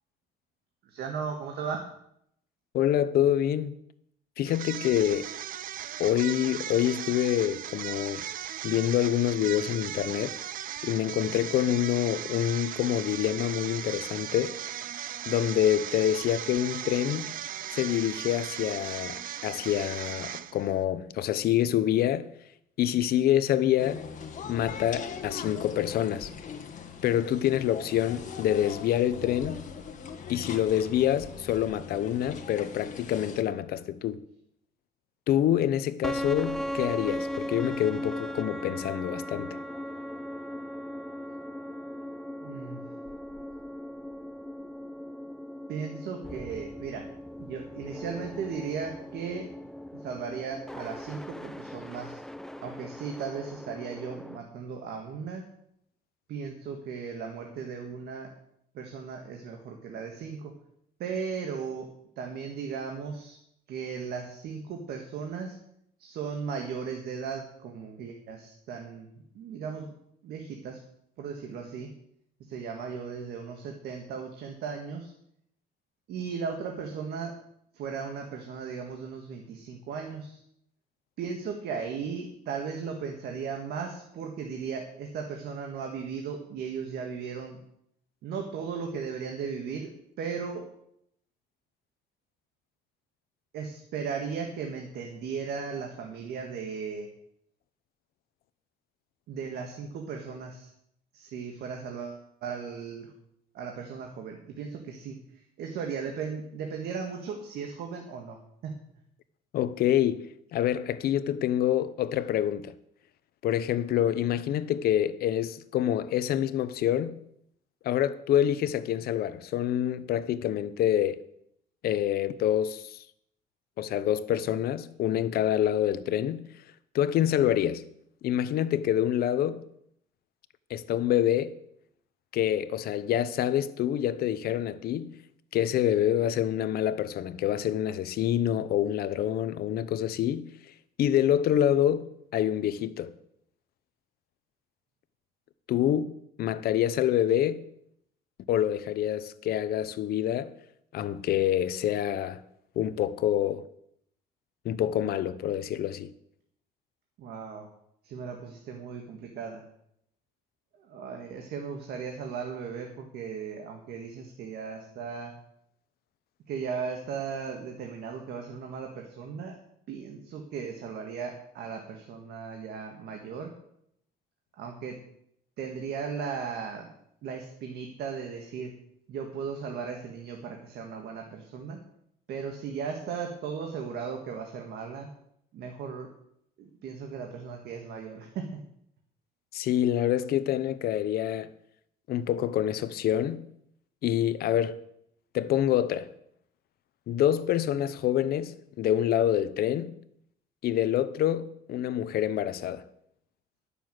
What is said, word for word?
Luciano, ¿cómo te va? Hola, ¿todo bien? Fíjate que hoy, hoy estuve como viendo algunos videos en internet y me encontré con uno, un como dilema muy interesante donde te decía que un tren se dirige hacia, hacia como, o sea, sigue su vía y si sigue esa vía mata a cinco personas, pero tú tienes la opción de desviar el tren y si lo desvías, solo mata una, pero prácticamente la mataste tú. Tú, en ese caso, ¿qué harías? Porque yo me quedé un poco como pensando bastante. Mm, Pienso que, mira, yo inicialmente diría que salvaría a las cinco porque son más, aunque sí, tal vez estaría yo matando a una, pienso que la muerte de una persona es mejor que la de cinco, pero también digamos que las cinco personas son mayores de edad, como que ya están, digamos, viejitas, por decirlo así, se llama mayores de unos setenta ochenta años, y la otra persona fuera una persona, digamos, de unos veinticinco años. Pienso que ahí tal vez lo pensaría más porque diría, esta persona no ha vivido y ellos ya vivieron no todo lo que deberían de vivir, pero esperaría que me entendiera la familia de, de las cinco personas si fuera a salvar al- a la persona joven. Y pienso que sí, eso haría, depen- dependiera mucho si es joven o no. Ok, a ver, aquí yo te tengo otra pregunta. Por ejemplo, imagínate que es como esa misma opción. Ahora tú eliges a quién salvar. Son prácticamente eh, dos, o sea, dos personas, una en cada lado del tren. ¿Tú a quién salvarías? Imagínate que de un lado está un bebé que, o sea, ya sabes tú, ya te dijeron a ti que ese bebé va a ser una mala persona, que va a ser un asesino o un ladrón o una cosa así, y del otro lado hay un viejito. ¿Tú matarías al bebé o lo dejarías que haga su vida, aunque sea un poco, un poco malo, por decirlo así? Wow, sí me la pusiste muy complicada. Ay, es que me gustaría salvar al bebé porque aunque dices que ya está, que ya está determinado que va a ser una mala persona, pienso que salvaría a la persona ya mayor, aunque tendría la, la espinita de decir, yo puedo salvar a ese niño para que sea una buena persona, pero si ya está todo asegurado que va a ser mala, mejor pienso que la persona que es mayor. Sí, la verdad es que yo también me quedaría un poco con esa opción. Y a ver, te pongo otra. Dos personas jóvenes de un lado del tren y del otro una mujer embarazada.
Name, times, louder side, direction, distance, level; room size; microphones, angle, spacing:
voice 1, 0.8-1.8 27.0-27.3 42.4-42.8 45.7-47.0 47.4-49.5 49.9-52.2 52.6-55.5 56.3-58.3 58.7-60.5 61.0-61.9 62.2-63.4 63.7-65.6 66.0-69.1 69.3-69.9 70.2-70.8 71.2-71.9 72.4-75.1 76.1-77.3 77.7-80.4 81.2-87.6 88.2-90.6 93.5-97.1 99.3-100.7 101.1-103.1 103.5-105.2 105.6-108.7 157.2-157.7 158.0-159.6 160.8-165.3 166.5-169.6 169.9-173.5 174.6-175.0 175.6-176.9 177.2-178.7 179.1-181.8 182.3-185.1 185.5-186.1 186.6-188.6, right 6 dB, 70° right, 1.7 m, -36 dB
voice 2, 2.7-3.8 4.4-5.3 6.0-8.3 8.6-10.4 10.8-14.6 15.3-17.3 17.7-22.3 22.8-24.0 24.5-26.3 27.0-29.6 30.3-34.2 35.3-39.6 109.5-112.7 113.4-117.2 117.8-121.2 121.8-123.0 123.8-126.4 126.9-127.8 128.2-129.6 130.7-131.5 132.3-135.2 135.5-140.5 141.0-143.1 145.7-147.6 148.5-150.5 150.9-152.4 152.8-153.7 154.6-156.1 189.5-191.5 192.1-193.4 194.0-194.8 195.3-196.1 197.1-199.9 200.6-202.8, left 11 dB, 65° left, 0.8 m, -26 dB
sound 1, 4.5-20.8, right 11 dB, 55° right, 0.6 m, -38 dB
sound 2, 23.8-33.4, left 6 dB, 50° left, 1.5 m, -41 dB
sound 3, 36.0-54.4, left 1 dB, 5° left, 0.5 m, -38 dB
11.0 x 6.9 x 7.7 m
cardioid pair, 110°, 17 cm